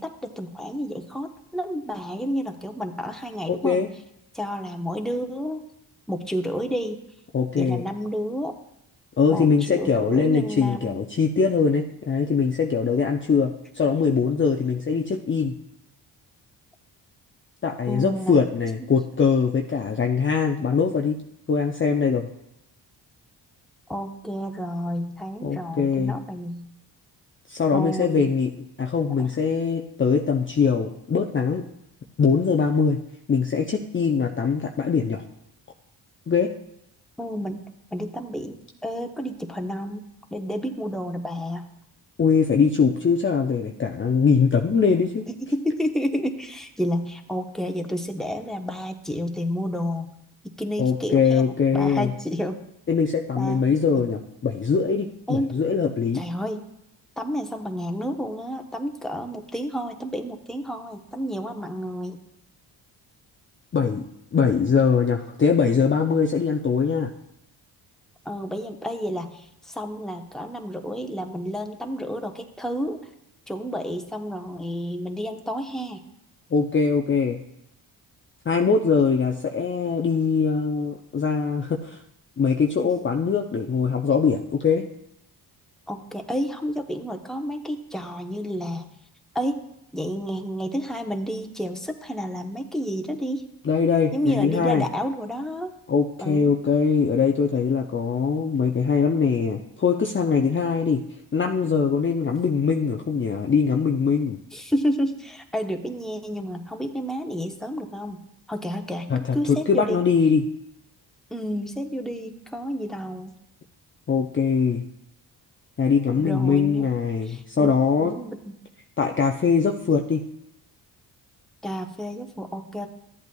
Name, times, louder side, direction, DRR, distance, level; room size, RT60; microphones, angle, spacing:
voice 1, 0.0-3.8 4.3-5.6 6.1-7.0 7.5-8.5 9.3-11.1 17.8-18.4 23.9-26.7 27.7-28.3 29.2-29.3 37.2-40.1 40.3-41.7 45.3-50.1 50.6-51.5 51.7-52.6 53.4-53.7 55.3-55.6 56.1-56.7 57.2-62.2 68.2-73.0 73.5-76.0 85.9-88.9 89.3-89.6 89.9-93.4 94.1-95.7 96.2-96.5 104.5-110.0 111.3-113.3 116.1-116.9 117.2-117.7 118.0-118.6 121.6-122.9, equal, ahead, 4 dB, 1.0 m, -30 dB
voice 2, 3.5-3.9 7.3-7.8 9.2-15.5 17.6-21.2 21.5-22.3 25.4-26.1 27.5-28.5 28.8-31.6 32.2-33.0 33.3-35.2 36.3-36.5 42.2-45.3 50.8-52.1 52.9-56.2 63.7-64.1 64.3-67.1 76.5-77.4 78.5-82.0 82.4-84.8 93.6-94.9 95.9-101.0 101.3-104.4 109.1-109.2 109.5-110.5 114.1-114.8 115.8-118.2 119.0-120.2, left 5 dB, 25° left, 2 dB, 0.6 m, -22 dB
13.5 x 8.1 x 2.3 m, 0.80 s
cardioid pair, 60°, 45 cm